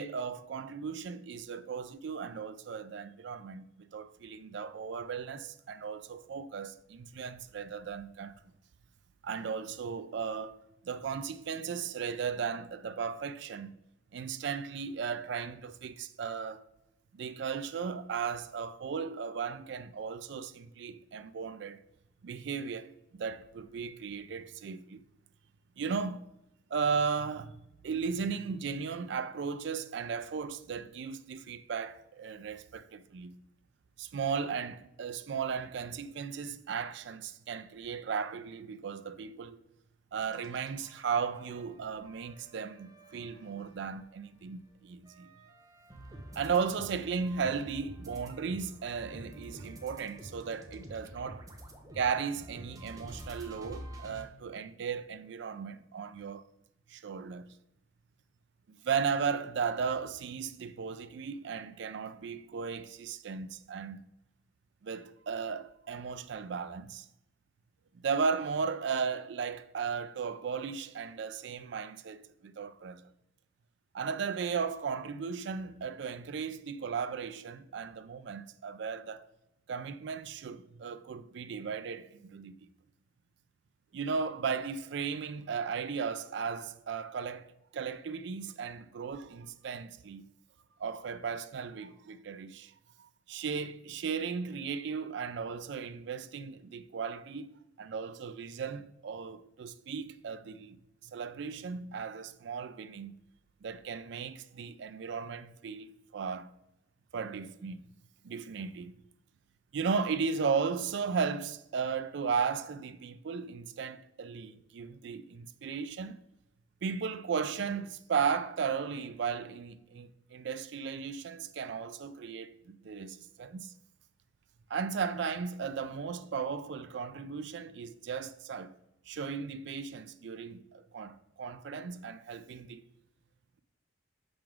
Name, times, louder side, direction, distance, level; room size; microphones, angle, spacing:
voice 1, 0.0-8.3 9.2-10.6 10.8-13.7 14.1-16.6 17.1-21.8 22.2-25.0 25.8-26.2 26.7-33.4 34.0-39.6 40.1-45.3 46.4-51.4 51.9-56.4 56.9-57.5 58.7-64.0 64.8-67.1 68.0-73.0 73.9-79.3 79.7-82.7 83.9-87.5 87.7-90.2 90.8-92.7 93.0-100.8 101.0-103.1 103.6-106.5 107.1-107.8 108.2-109.0 109.7-116.2 116.8-123.7 124.7-128.7 129.1-132.8, right 6 dB, 60° right, 0.4 m, -36 dB
sound 1, 40.2-44.3 44.7-54.3, right 1 dB, 15° right, 0.7 m, -49 dB
5.8 x 5.2 x 3.5 m
head